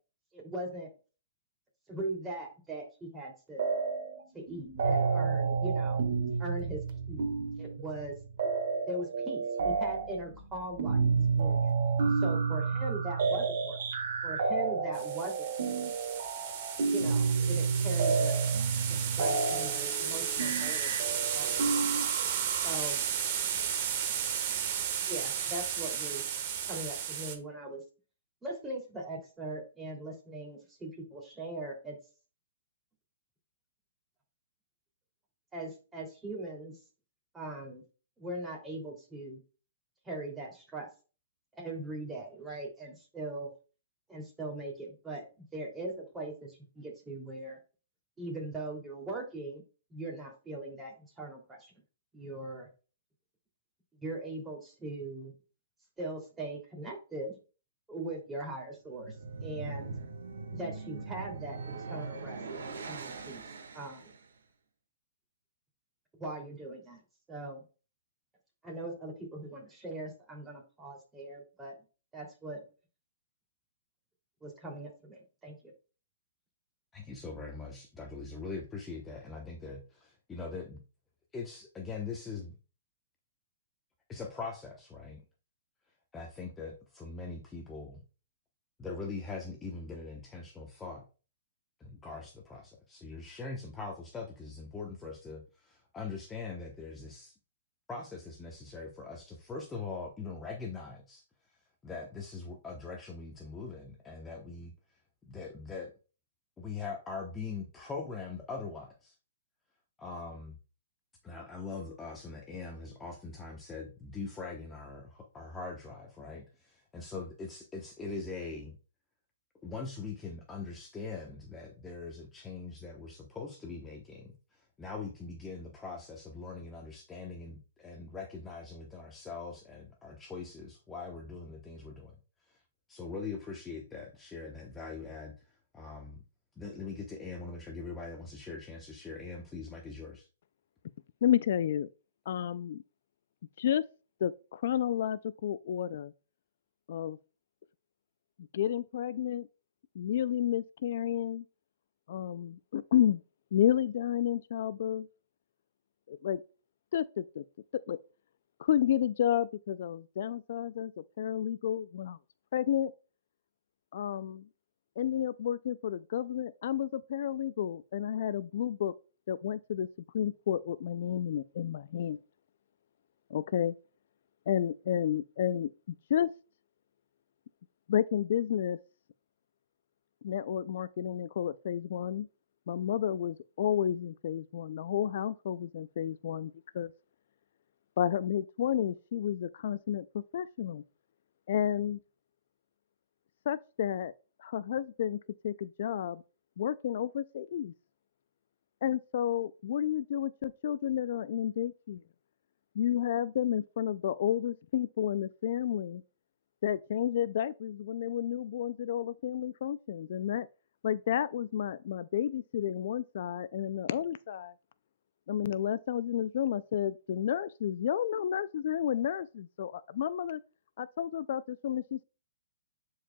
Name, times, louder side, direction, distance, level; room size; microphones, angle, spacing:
voice 1, 0.3-0.9 1.9-3.7 4.3-6.0 6.4-6.8 7.1-7.2 7.6-8.1 8.9-11.7 12.2-13.8 14.2-15.5 16.9-18.5 18.9-21.8 22.6-23.0 25.0-26.2 26.7-27.8 28.4-32.0 35.5-36.7 37.3-37.8 38.2-39.4 40.0-40.9 41.6-43.5 44.1-45.3 45.5-47.6 48.2-49.6 49.9-51.7 52.1-52.7 54.0-55.3 56.0-57.4 57.9-59.1 59.4-59.9 60.5-63.4 63.7-64.0 66.2-67.0 67.3-67.6 68.6-71.7 72.1-72.6 74.4-75.7, right 2 dB, 10° right, 2.7 m, -40 dB
sound 1, 3.6-4.2 4.5-22.8, right 5 dB, 65° right, 1.5 m, -30 dB
sound 2, 14.9-27.4, right 8 dB, 45° right, 1.3 m, -33 dB
sound 3, 58.9-64.3, right 4 dB, 80° right, 1.6 m, -41 dB
voice 2, 76.9-80.8 81.3-82.6 84.1-85.2 86.1-88.0 88.8-91.0 91.8-97.3 97.9-101.2 101.8-104.7 105.3-105.9 106.6-109.1 110.0-110.6 111.2-118.8 119.6-132.2 132.4-132.6 132.9-135.4 135.7-136.2 136.6-140.3, left 4 dB, 15° left, 0.9 m, -42 dB
voice 3, 141.2-141.9 142.3-142.8 143.6-143.8 144.2-146.1 146.9-147.2 148.5-149.5 150.0-151.5 152.1-153.2 153.5-155.1 156.1-156.4 156.9-157.4 157.9-158.0 158.6-162.2 162.5-162.9 163.9-164.5 165.0-168.9 169.3-169.9 170.1-172.2 173.3-173.7 174.5-175.7 176.1-176.3 177.9-178.8 180.2-182.3 182.7-186.9 188.0-190.8 191.5-192.0 193.5-194.1 194.4-196.2 196.6-197.7 198.8-202.0 202.8-206.0 206.6-210.5 210.8-214.5 215.3-220.4 220.8-222.0, left 10 dB, 65° left, 0.3 m, -31 dB
9.9 x 4.7 x 2.3 m
hypercardioid pair, 145°, 0 cm